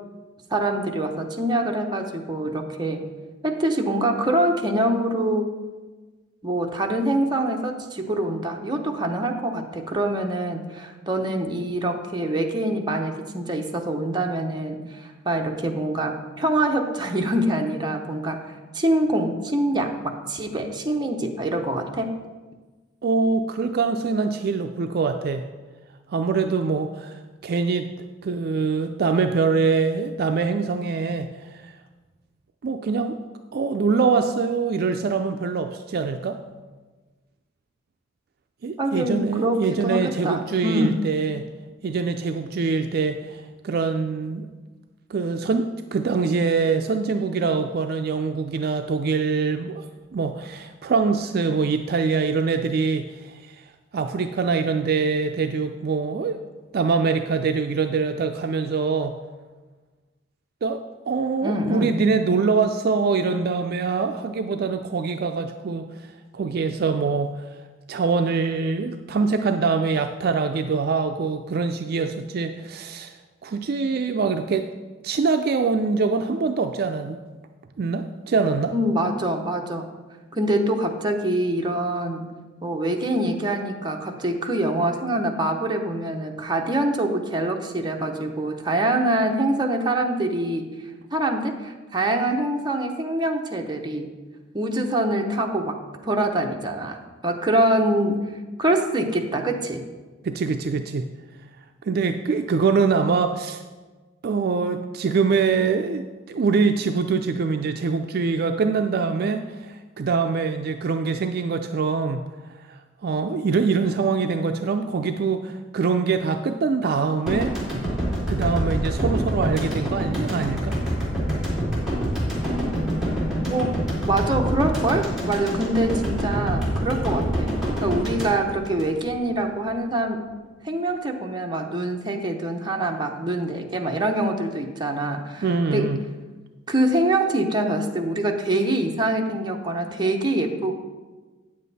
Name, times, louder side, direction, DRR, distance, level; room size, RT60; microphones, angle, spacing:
voice 1, 0.5-3.0 3.4-5.5 6.4-18.4 18.7-22.1 38.8-41.0 61.4-62.0 78.7-79.9 80.3-82.2 82.6-90.7 91.1-94.1 94.5-97.0 97.2-98.2 98.6-99.8 123.5-123.7 124.0-130.2 130.6-135.9 136.7-140.8, right 1 dB, 25° right, 2 dB, 0.8 m, -25 dB
voice 2, 23.0-25.4 26.1-31.7 32.6-33.2 33.5-36.4 38.6-41.5 41.8-44.5 45.1-49.9 50.1-53.6 53.9-56.4 56.7-59.1 60.6-60.8 61.1-67.5 67.9-73.1 73.4-74.7 75.0-77.2 77.8-78.7 100.2-101.1 101.9-103.6 104.2-112.2 112.5-117.5 118.3-120.8 135.4-136.0, right 4 dB, 55° right, 7 dB, 0.4 m, -24 dB
sound 1, 117.3-129.5, equal, 5° right, 3.0 m, -26 dB
9.1 x 7.5 x 4.1 m, 1.3 s
head